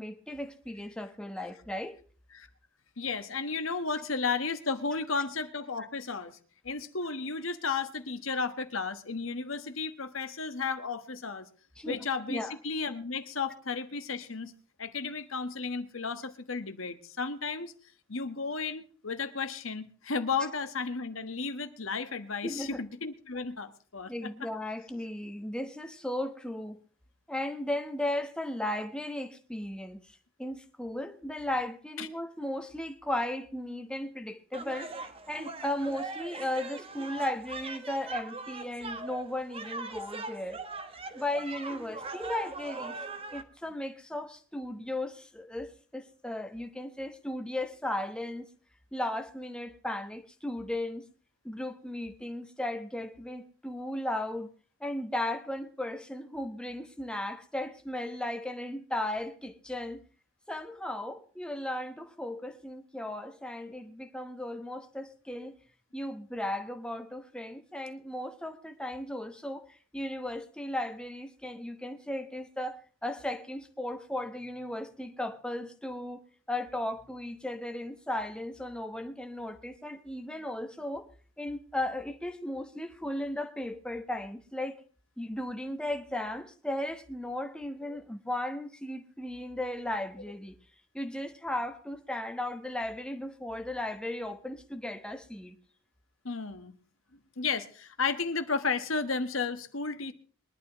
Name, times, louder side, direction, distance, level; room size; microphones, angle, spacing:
voice 1, 0.0-1.9 11.8-12.0 12.3-12.5 22.4-22.8 24.1-26.8 27.3-34.9 35.3-40.6 41.1-43.1 43.3-48.4 48.9-51.0 51.4-54.5 54.8-60.0 60.5-65.6 65.9-76.2 76.5-81.1 81.4-84.8 85.2-90.6 90.9-95.6, left 1 dB, 5° left, 1.2 m, -36 dB
voice 2, 3.0-6.4 6.6-11.5 11.8-14.5 14.8-17.7 18.1-24.3 32.0-32.1 87.9-88.0 96.2-96.7 97.4-100.1, left 4 dB, 80° left, 1.5 m, -33 dB
sound 1, 34.5-43.4, right 3 dB, 30° right, 1.1 m, -40 dB
22.5 x 11.5 x 3.1 m
head